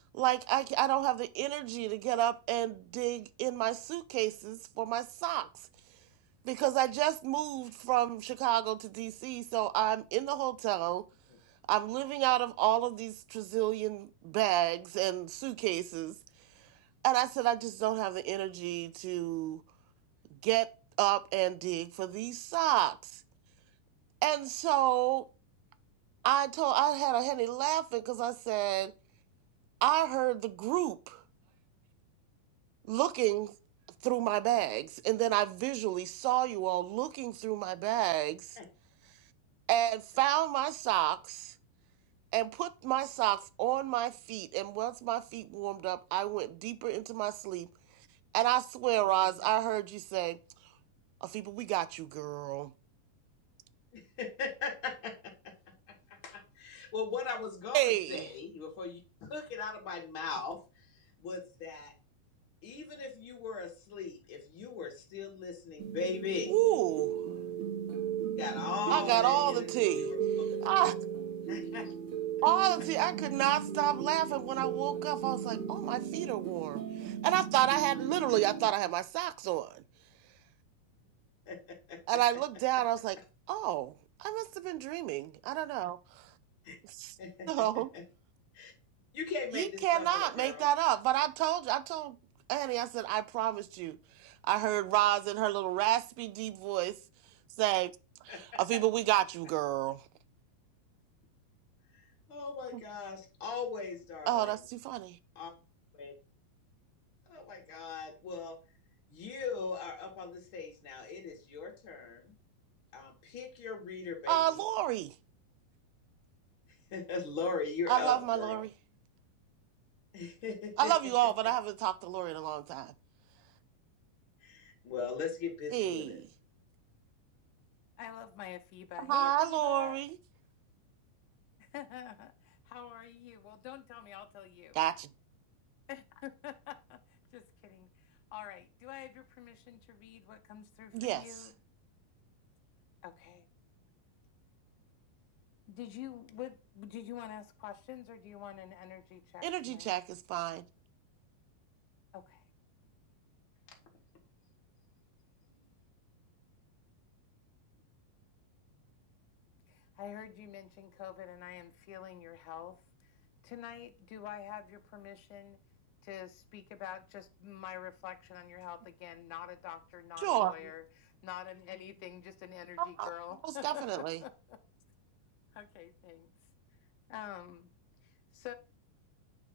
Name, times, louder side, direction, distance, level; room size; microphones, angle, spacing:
voice 1, 0.1-5.5 6.5-11.1 11.7-16.2 17.0-19.6 20.4-20.7 21.0-23.2 24.2-25.3 26.2-28.9 29.8-31.2 32.9-33.5 34.0-38.5 39.7-41.5 42.3-47.7 48.3-50.4 51.2-52.7 57.7-58.3 66.5-67.1 68.9-70.1 70.6-71.0 72.4-79.8 82.1-83.2 83.5-83.9 84.2-86.0 87.0-87.1 87.5-87.9 89.5-92.2 92.5-97.0 97.6-97.9 98.3-100.0 102.7-102.8 104.3-105.2 114.3-115.1 117.9-118.7 120.8-122.9 125.7-126.2 129.1-130.1 134.8-135.1 140.9-141.2 149.4-150.6 170.2-170.5 172.8-173.1 173.4-174.2, right 15 dB, 85° right, 2.3 m, -30 dB
voice 2, 53.9-55.5 55.9-60.6 61.2-61.9 62.6-66.5 68.4-70.2 71.5-71.9 78.3-78.4 81.5-81.6 81.9-82.0 86.6-86.8 87.2-87.5 87.9-88.0 88.5-88.7 89.1-90.7 98.3-98.4 98.7-98.8 102.3-104.6 105.4-105.5 106.0-106.1 107.3-108.6 109.1-112.3 112.9-114.6 116.9-118.6 120.1-120.9 124.4-126.2 155.5-155.6, left 5 dB, 45° left, 2.1 m, -39 dB
sound 1, 65.8-78.7, right 8 dB, 65° right, 1.9 m, -36 dB
voice 3, 128.0-130.0 131.6-134.8 135.9-141.6 143.0-143.5 145.7-150.0 152.1-152.5 159.7-163.2 163.4-165.6 166.0-174.6 175.5-176.3 177.1-177.7 178.0-178.5, left 12 dB, 75° left, 2.0 m, -47 dB
8.6 x 3.1 x 5.2 m
omnidirectional pair, 4.1 m